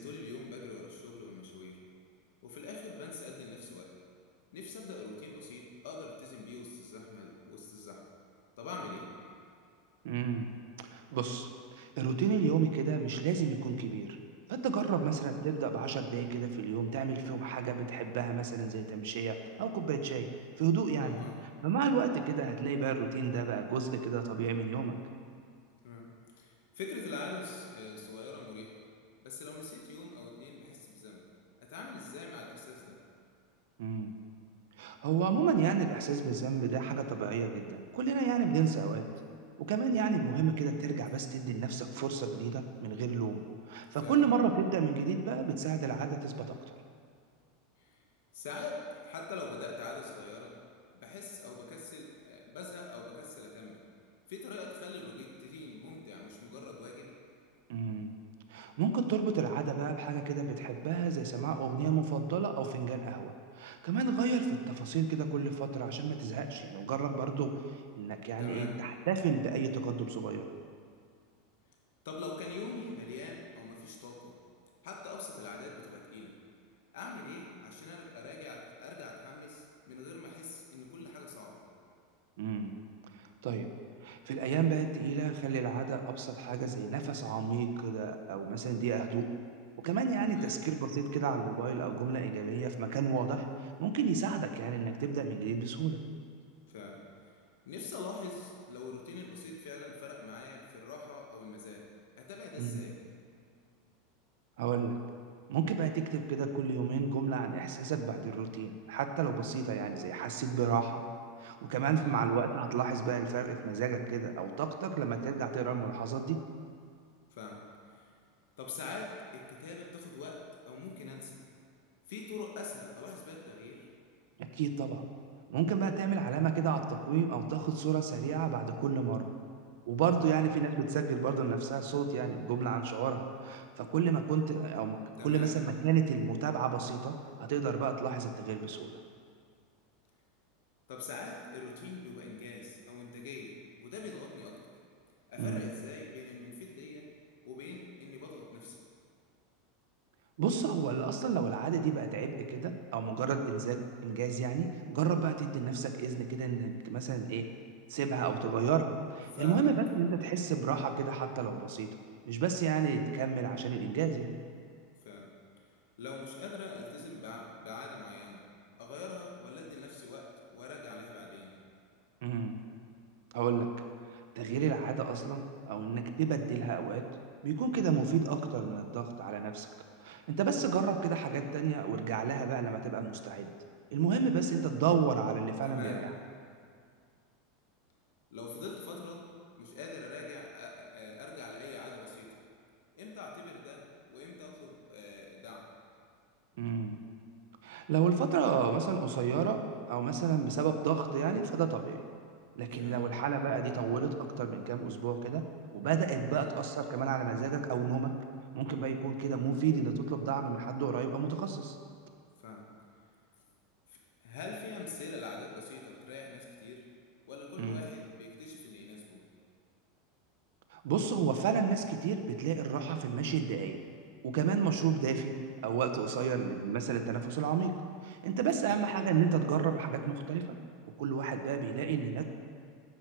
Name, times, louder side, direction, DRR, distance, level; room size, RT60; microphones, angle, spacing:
voice 1, 0.0-1.8 2.4-3.9 4.5-8.1 8.6-9.1 14.8-15.1 21.0-21.4 25.8-26.1 26.3-28.8 29.2-31.2 31.6-33.0 38.4-38.7 44.0-44.2 47.8-48.0 48.3-50.5 50.9-53.8 54.3-57.1 68.4-68.8 72.0-74.3 74.8-76.3 76.9-81.6 90.2-90.5 96.7-97.0 97.7-101.8 102.2-103.0 111.9-112.2 117.3-118.1 118.6-120.4 120.7-121.4 122.1-123.9 130.2-130.4 135.2-135.5 140.9-144.6 145.3-147.1 147.4-148.8 159.3-159.7 165.0-165.3 166.0-168.4 168.8-171.5 185.6-186.0 188.3-189.2 189.6-192.4 192.9-195.7 202.7-203.1 206.3-206.5 212.4-212.7 213.9-216.8 217.2-219.2 226.1-226.2 228.6-228.8, left 4 dB, 90° left, 1 dB, 1.2 m, -44 dB
voice 2, 10.0-10.5 10.9-11.5 11.7-14.2 14.5-20.3 20.6-21.2 21.6-25.0 33.8-34.1 34.8-39.0 39.6-46.7 57.7-58.1 58.5-70.5 82.4-82.7 83.2-83.7 84.0-89.3 89.8-96.0 102.6-102.8 104.6-105.0 105.5-111.0 111.4-116.4 124.5-125.0 125.5-129.4 129.9-139.0 145.4-145.7 150.4-157.4 157.9-161.9 162.3-164.3 172.2-172.6 173.3-173.7 174.1-177.0 177.4-179.7 180.0-183.5 183.9-186.1 196.6-197.0 197.6-199.6 199.9-202.0 202.6-205.5 205.7-208.1 208.5-211.8 217.6-217.8 220.7-223.8 224.2-225.3 225.6-227.7 228.0-230.6 231.0-232.2, right 7 dB, 70° right, 7 dB, 0.8 m, -31 dB
10.5 x 8.0 x 4.6 m, 2.2 s
supercardioid pair, 175°, 0 cm